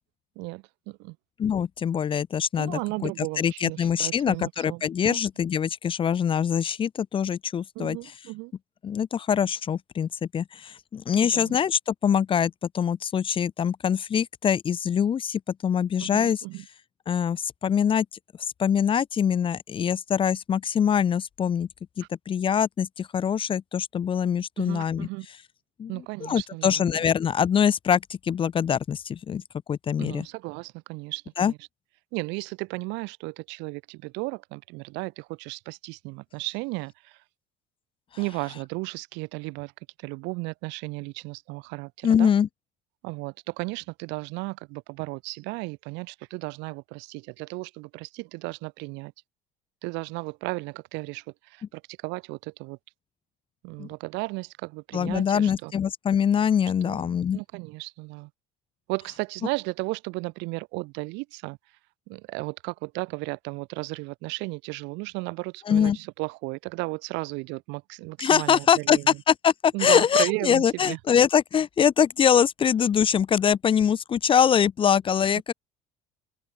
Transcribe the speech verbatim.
Нет. М-м. Ну, тем более, это ж Ну, надо она какой-то другого мужчину авторитетный считает мужчина, своим который отцом. Да. поддержит, и девочке ж важна защита тоже чувствовать. Мгм, мгм. М, это хорошо, в принципе. Мне ещё, Да. знаешь, что помогает потом вот в случае там конфликта, и злюсь, и потом Мгм, обижаюсь? мгм. Э, вспоминать вспоминать именно, и я стараюсь максимально вспомнить какие-то приятности, хорошее, то, что было между Мгм, нами. мгм. Ну, М, ну, это конечно, тоже, да. наверно, одно из практики благодарности в, э, какой-то Ну, мере. согласна, конечно, Да? конечно. Не, ну, если ты понимаешь, что этот человек тебе дорог, например, да, и ты хочешь спасти с ним отношения неважно, дружеские это, либо какие-то любовные отношения личностного характера, да, Мгм. вот, то, конечно, ты должна как бы побороть себя и понять, что ты должна его простить. А для того, чтобы простить, ты должна принять. Ты должна вот правильно, как ты говоришь, вот практиковать вот эту вот, м, благодарность, как бы принятие, Благодарность что и воспоминания, что да, м. ну, конечно, да. Вот, кстати, Ну знаешь, для того, чтобы, например, отдалиться, м, э, вот как вот, да, говорят, там вот разрыв отношений тяжело, нужно, наоборот, Мгм. вспоминать всё плохое. Тогда вот сразу идет макс максимальное отдаление. Да, Не, проверено ну себе. ну, я так я так делала с предыдущим, когда я по нему скучала и плакала. Я как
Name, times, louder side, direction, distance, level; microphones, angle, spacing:
voice 1, 0.4-1.2 2.6-5.2 7.8-8.5 11.1-11.6 16.0-16.7 22.0-22.1 24.6-25.3 25.9-26.9 30.0-31.6 32.1-37.2 38.2-39.7 40.0-42.3 43.0-49.1 49.8-52.8 53.6-55.7 56.9-58.3 58.9-61.8 62.1-69.2 69.7-71.0, right 27 dB, 70° right, 0.4 m, -35 dB
voice 2, 1.4-8.0 8.8-16.4 17.1-18.1 18.4-21.7 22.0-25.1 25.8-25.9 26.2-29.4 29.7-30.3 31.4-31.5 42.0-42.5 53.8-53.9 54.9-57.4 65.7-66.0 68.2-75.5, left 8 dB, 30° left, 0.4 m, -23 dB
supercardioid pair, 90°, 19 cm